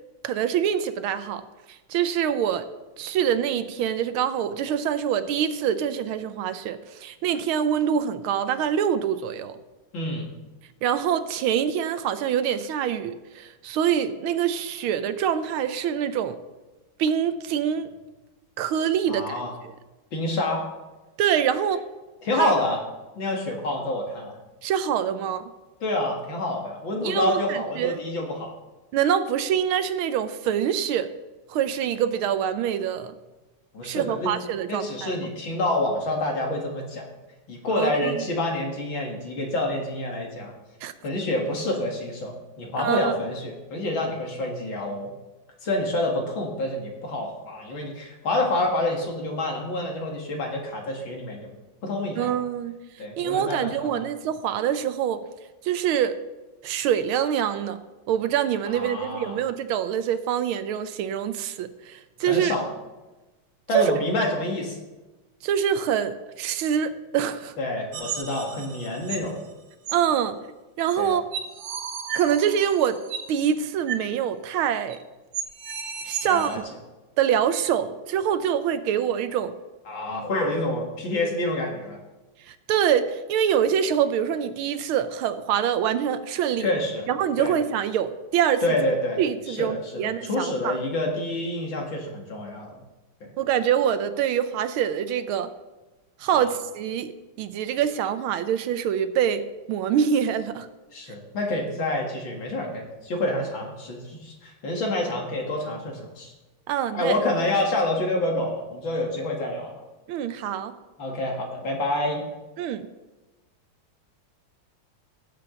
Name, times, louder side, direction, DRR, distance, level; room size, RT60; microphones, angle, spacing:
voice 1, 0.2-1.4 1.7-2.7 3.0-9.6 10.8-16.4 17.0-17.9 18.6-19.7 21.2-21.8 22.3-22.5 24.6-25.4 27.0-28.0 28.9-31.1 31.5-33.1 33.8-35.1 37.7-38.2 40.8-40.9 42.8-43.1 52.2-52.7 53.2-55.2 55.6-56.2 56.6-57.8 58.1-62.5 63.7-63.8 65.4-67.5 69.9-70.4 70.8-71.2 72.1-73.0 73.3-75.0 76.0-76.7 77.2-79.5 82.5-86.7 87.1-88.6 89.2-90.8 93.4-95.5 96.2-97.1 97.4-100.7 106.7-107.2 110.1-110.7 112.6-112.9, right 9 dB, 85° right, 11 dB, 1.5 m, -25 dB
voice 2, 9.9-10.2 19.1-19.5 20.1-20.6 22.2-22.8 23.2-24.4 25.8-28.5 33.7-34.3 34.7-37.1 37.5-40.5 41.0-45.1 45.6-51.5 51.8-52.3 53.0-54.0 58.7-59.4 62.2-62.7 63.7-64.8 67.6-69.4 71.0-71.1 76.2-76.6 79.9-82.0 86.6-87.1 87.4-87.5 88.6-89.2 89.5-92.8 93.2-93.3 96.3-96.4 100.9-106.3 106.9-109.8 111.0-112.2, left 1 dB, 65° left, 0 dB, 2.7 m, -27 dB
sound 1, 67.9-69.3 69.8-69.9 70.9-71.0 71.3-73.3 73.9-74.1 74.3-74.4 74.9-75.0 75.3-76.6, right 8 dB, 65° right, 1.7 m, -34 dB
16.0 x 7.7 x 3.9 m, 1.1 s
omnidirectional pair, 2.3 m